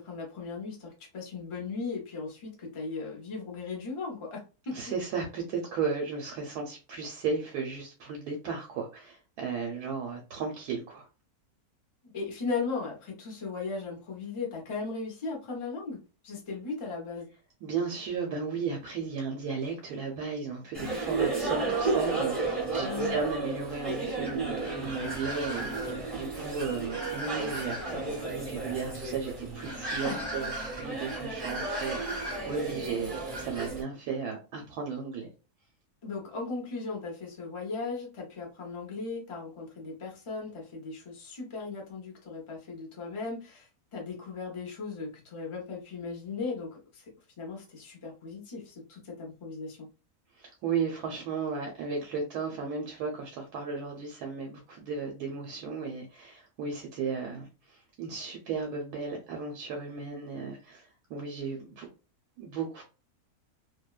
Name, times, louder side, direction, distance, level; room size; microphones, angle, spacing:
voice 1, 0.0-4.7 12.1-17.3 22.8-23.2 30.0-30.3 36.0-47.1 47.4-49.9, left 4 dB, 35° left, 0.5 m, -37 dB
voice 2, 4.7-11.1 17.6-35.3 50.4-61.9 62.4-62.8, right 5 dB, 80° right, 1.1 m, -35 dB
sound 1, 20.7-33.8, right 3 dB, ahead, 1.0 m, -33 dB
sound 2, 23.7-33.7, right 1 dB, 25° right, 0.6 m, -40 dB
2.7 x 2.1 x 2.3 m
omnidirectional pair, 1.7 m